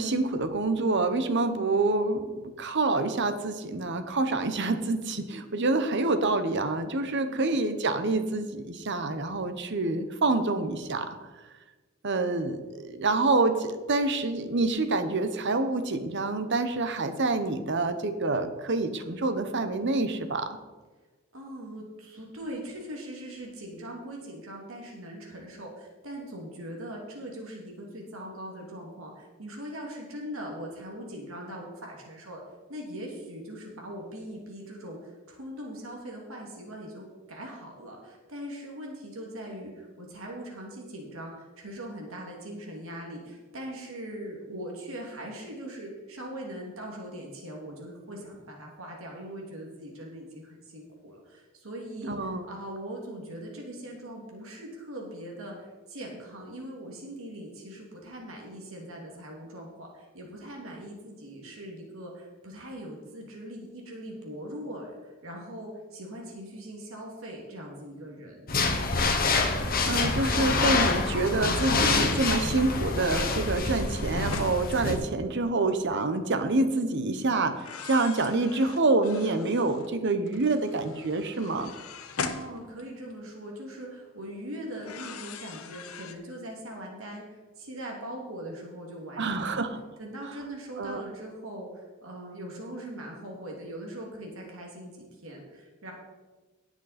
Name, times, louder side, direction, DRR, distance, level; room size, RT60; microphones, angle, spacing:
voice 1, 0.0-11.1 12.0-20.6 52.0-52.5 69.9-77.6 77.8-81.7 89.2-89.8 90.8-91.0, right 3 dB, 55° right, 9 dB, 1.0 m, -27 dB
voice 2, 21.3-32.4 32.7-68.5 82.2-89.6 90.0-95.9, right 1 dB, 70° right, 0 dB, 2.3 m, -41 dB
sound 1, 68.5-75.0, left 3 dB, 45° left, 1.2 m, -26 dB
sound 2, 74.2-74.8 75.7-75.9 77.5-79.9 80.3-83.3 84.7-86.1, left 5 dB, 85° left, 0.9 m, -40 dB
18.0 x 6.2 x 4.2 m, 1.3 s
head